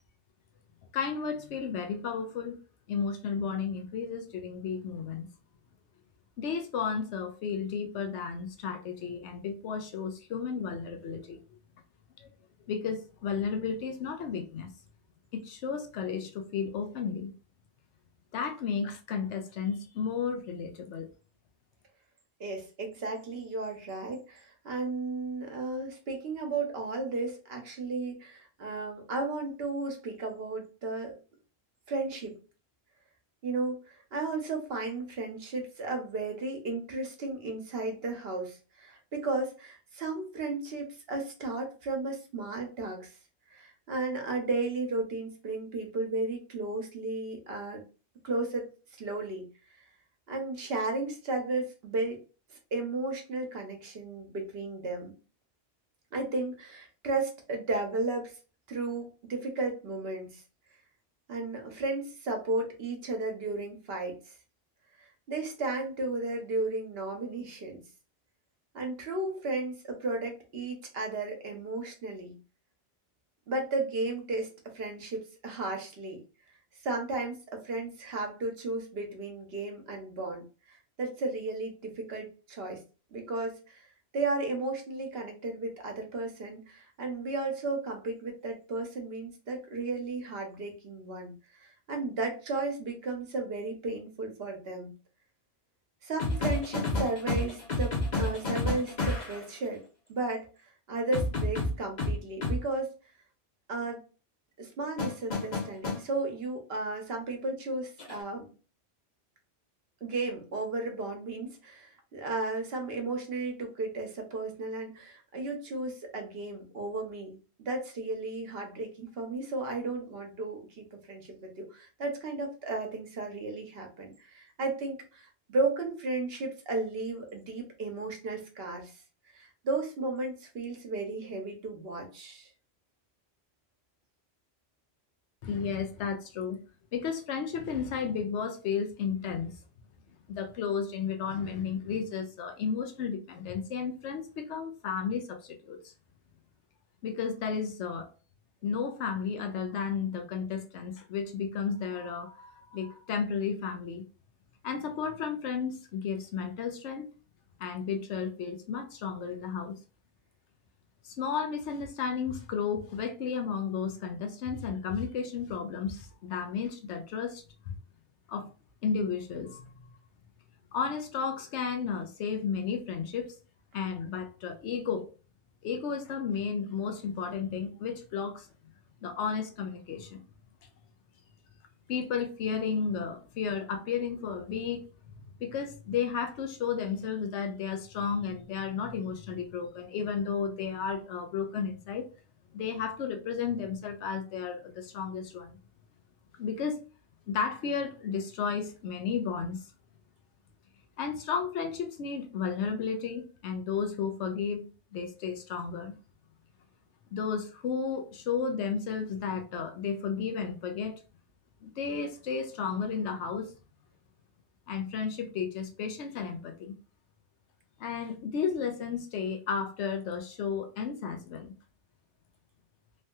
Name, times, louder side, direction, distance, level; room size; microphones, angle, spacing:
voice 1, 0.9-2.6 2.9-5.3 6.4-11.4 12.2-12.3 12.7-14.7 15.3-17.3 18.3-21.1 135.4-136.6 136.9-139.6 140.3-145.9 147.0-148.1 148.6-154.0 154.6-157.1 157.6-159.8 161.0-167.8 168.3-168.5 168.8-169.7 170.7-173.4 173.7-175.1 175.6-178.5 179.0-180.2 181.9-184.9 185.4-192.1 192.5-195.6 196.4-196.8 197.3-199.6 201.0-205.9 207.1-211.0 211.6-213.5 214.7-216.7 217.8-221.5, left 6 dB, 90° left, 0.9 m, -33 dB
voice 2, 22.4-31.1 31.9-32.3 33.4-43.2 43.5-47.8 48.2-48.7 49.0-49.5 50.3-52.2 52.5-55.1 56.1-58.3 58.7-60.4 61.3-64.3 65.0-67.8 68.7-72.4 73.5-76.2 76.8-80.4 80.7-82.8 83.1-83.9 84.1-94.9 96.0-99.8 100.1-100.5 100.9-102.9 103.7-104.0 104.6-108.5 110.0-128.9 129.3-132.5, right 3 dB, 65° right, 1.0 m, -34 dB
sound 1, 96.2-99.4 101.1-102.6 105.0-106.0 108.0-108.2, left 2 dB, 45° left, 0.8 m, -30 dB
3.2 x 2.7 x 2.2 m
omnidirectional pair, 1.2 m